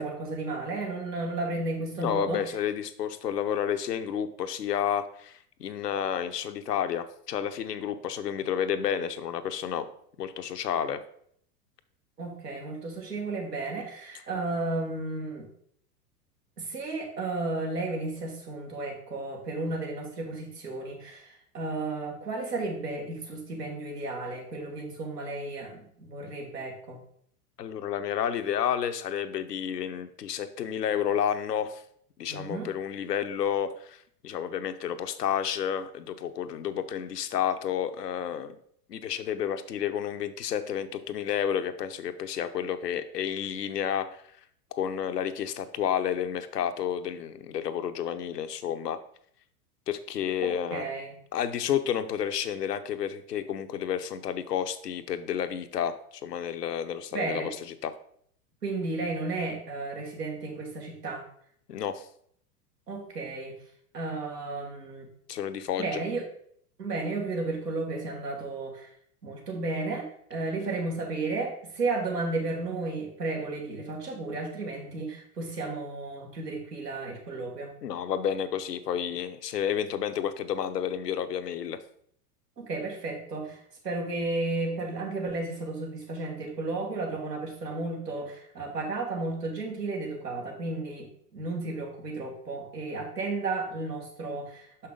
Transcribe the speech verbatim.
qualcosa di male, eh, Non, non la prenda in questo No, vabbè, modo. sarei disposto a lavorare sia in gruppo sia in, eh, in solitaria. Cioè, alla fine in gruppo so che mi troverei bene, sono una persona molto sociale. Ok, molto socievole, bene. Ehm, Se eh, lei venisse assunto, ecco, per una delle nostre posizioni, eh, quale sarebbe il suo stipendio ideale? Quello che insomma lei eh, vorrebbe, ecco. Allora, la mia RAL ideale sarebbe di ventisettemila euro l'anno, diciamo per Mhm. un livello, diciamo ovviamente dopo stage, e dopo, dopo apprendistato, eh, mi piacerebbe partire con un ventisette-ventottomila euro che penso che poi sia quello che è in linea con la richiesta attuale del mercato del, del lavoro giovanile, insomma, perché Ok, eh, al di sotto non potrei scendere anche perché comunque dover affrontare i costi per della vita, insomma, nel- nello stare nella vostra bene. città. Quindi lei non è eh, residente in questa città? No, Ok. Ehm, sono di Foggia. bene, io, bene, io credo che il colloquio sia andato molto bene. Eh, le faremo sapere. Se ha domande per noi, prego, le, le faccia pure, altrimenti possiamo chiudere qui la- il colloquio. No, va bene così, poi se eventualmente qualche domanda ve la invierò via mail. Ok, perfetto. Spero che per- anche per lei sia stato soddisfacente il colloquio. La trovo una persona molto eh, pacata, molto gentile ed educata, quindi non si preoccupi troppo e attenda il nostro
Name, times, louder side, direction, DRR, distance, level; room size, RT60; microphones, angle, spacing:
voice 1, 0.0-2.4 12.2-15.5 16.6-27.0 32.3-32.7 50.4-51.1 57.1-57.5 58.6-61.3 62.9-63.6 63.9-65.1 65.8-66.2 66.8-68.9 69.2-77.7 82.6-83.6 83.8-94.9, right 3 dB, 90° right, 0 dB, 2.0 m, -33 dB
voice 2, 2.0-9.9 10.2-11.0 27.6-31.8 32.2-38.6 38.9-44.2 44.7-49.0 49.9-50.9 51.3-56.0 56.2-57.6 57.8-57.9 61.7-62.1 65.3-66.0 77.8-81.8, left 9 dB, 90° left, 9 dB, 0.7 m, -30 dB
6.2 x 5.5 x 3.7 m, 0.66 s
hypercardioid pair, 100°, 46 cm